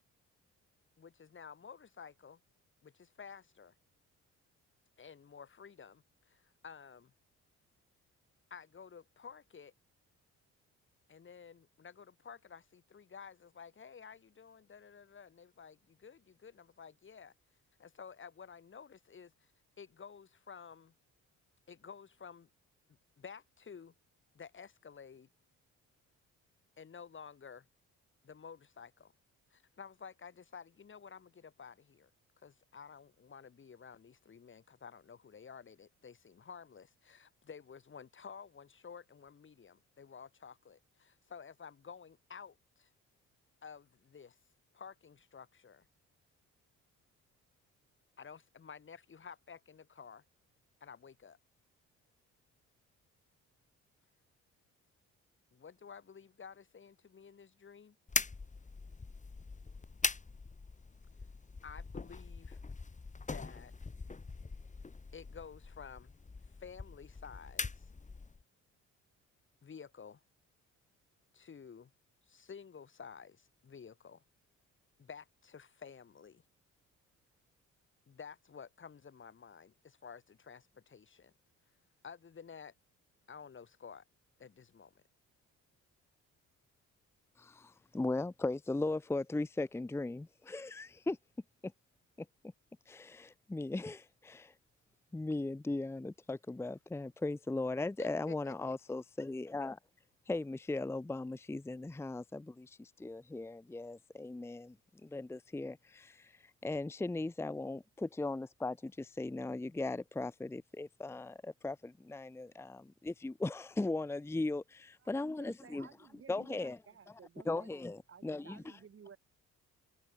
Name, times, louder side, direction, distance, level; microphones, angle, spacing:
voice 1, 1.0-2.4 2.8-3.7 5.0-7.1 8.5-9.7 11.1-17.3 17.8-19.5 19.8-20.9 21.7-22.5 23.2-23.9 24.3-25.3 26.8-27.7 28.2-29.1 29.5-32.1 32.4-42.9 43.6-44.4 44.7-45.9 48.2-50.2 50.8-51.4 55.5-58.0 61.6-62.6 63.2-63.7 65.1-66.1 66.4-67.9 69.6-70.2 71.3-71.9 72.3-74.2 75.0-76.4 78.1-81.3 82.0-82.7 83.3-84.0 84.4-85.0 98.0-98.7, left 6 dB, 40° left, 3.2 m, -52 dB
sound 1, 58.1-68.4, left 4 dB, 25° left, 2.5 m, -41 dB
voice 2, 87.4-91.2 91.6-91.7 92.9-94.5 95.1-99.8 100.3-104.8 105.0-115.9 116.3-116.8 117.1-117.2 117.5-118.8, left 2 dB, 10° left, 0.7 m, -38 dB
voice 3, 115.0-117.7 118.1-119.2, right 7 dB, 45° right, 5.5 m, -56 dB
cardioid pair, 90°, 30 cm